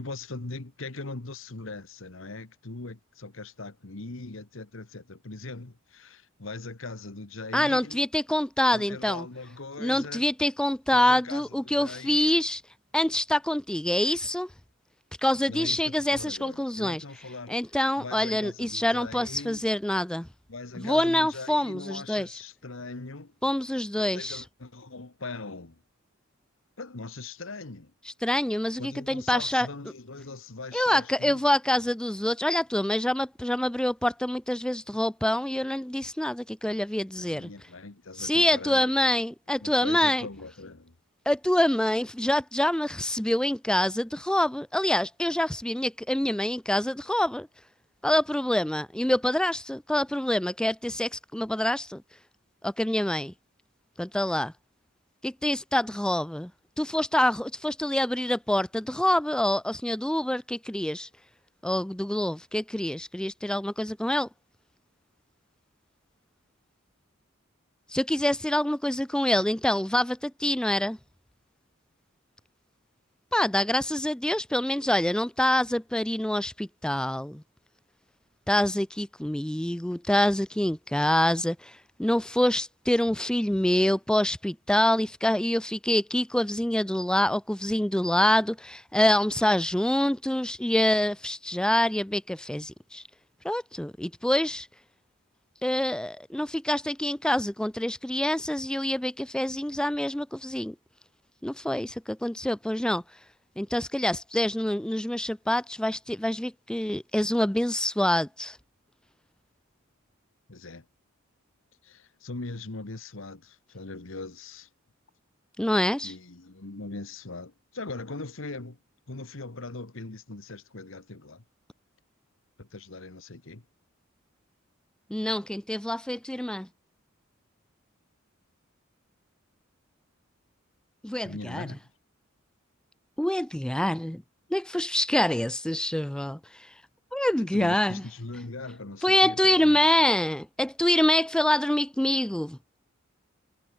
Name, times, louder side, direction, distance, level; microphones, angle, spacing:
voice 1, 0.0-8.0 8.7-10.3 10.9-11.4 11.8-12.4 14.0-14.2 15.5-17.6 18.0-19.6 20.5-23.3 24.0-25.8 26.8-27.9 28.8-31.4 37.2-38.9 39.6-40.9 110.5-110.9 111.8-114.7 116.0-118.8 119.1-121.4 122.6-123.7 131.2-131.9 137.4-139.8, left 3 dB, 65° left, 1.4 m, -40 dB
voice 2, 7.5-9.2 9.8-12.6 12.9-14.5 15.2-17.0 17.5-20.3 20.8-22.4 23.4-24.4 28.2-29.7 30.7-37.5 38.2-40.3 41.3-47.5 48.0-52.0 52.6-53.3 54.0-54.5 55.2-56.5 56.8-61.1 61.6-64.3 67.9-71.0 73.3-77.4 78.5-93.0 93.4-94.7 95.6-100.7 101.4-103.0 103.6-108.6 115.6-116.1 125.1-126.7 131.0-131.7 133.2-134.2 134.5-136.7 137.1-138.0 139.0-142.6, left 1 dB, 5° left, 0.4 m, -26 dB
head